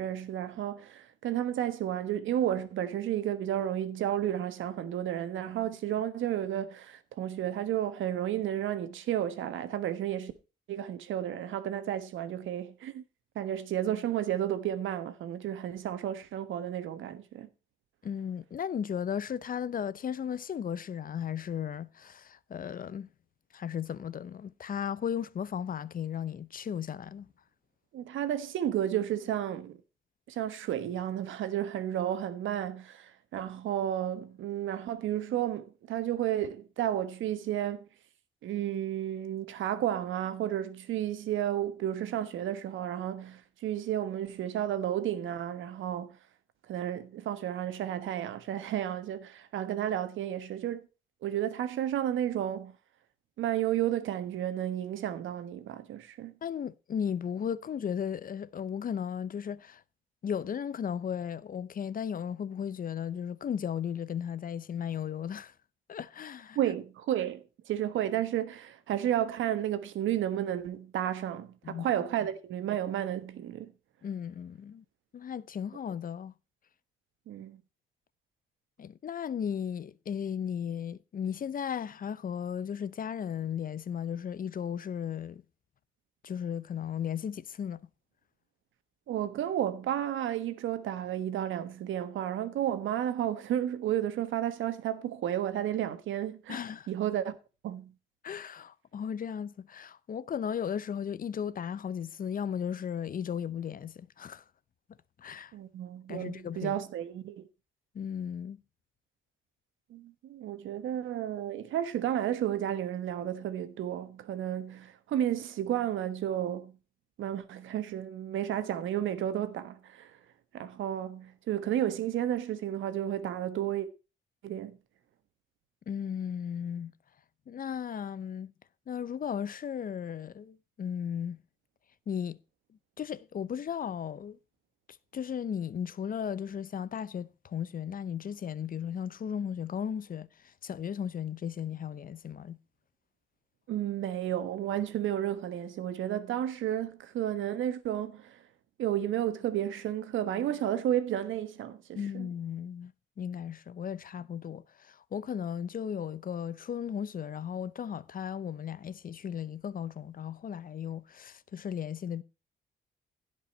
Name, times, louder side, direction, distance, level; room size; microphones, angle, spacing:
voice 1, 0.0-10.3 10.7-13.0 13.3-17.5 27.9-29.8 30.3-37.9 38.4-46.2 46.7-50.9 51.2-52.8 53.4-56.3 66.5-73.7 77.3-77.6 89.1-96.6 96.9-97.4 97.6-97.9 105.5-107.5 109.9-116.7 117.2-120.2 120.5-123.9 124.4-124.8 143.7-148.4 148.8-152.3, right 11 dB, 80° right, 1.4 m, -32 dB
voice 2, 18.0-23.1 23.5-27.3 56.4-59.8 60.2-65.5 65.9-66.6 71.6-71.9 74.0-74.8 75.1-76.3 78.8-85.4 86.2-87.8 96.5-96.9 98.2-104.4 105.2-105.5 106.1-106.7 107.9-108.6 125.9-126.9 127.5-128.5 128.9-131.4 132.1-132.4 133.0-134.4 135.1-142.6 152.0-152.9 153.2-162.2, left 8 dB, 45° left, 0.7 m, -35 dB
16.0 x 5.4 x 4.3 m
cardioid pair, 90°, 20 cm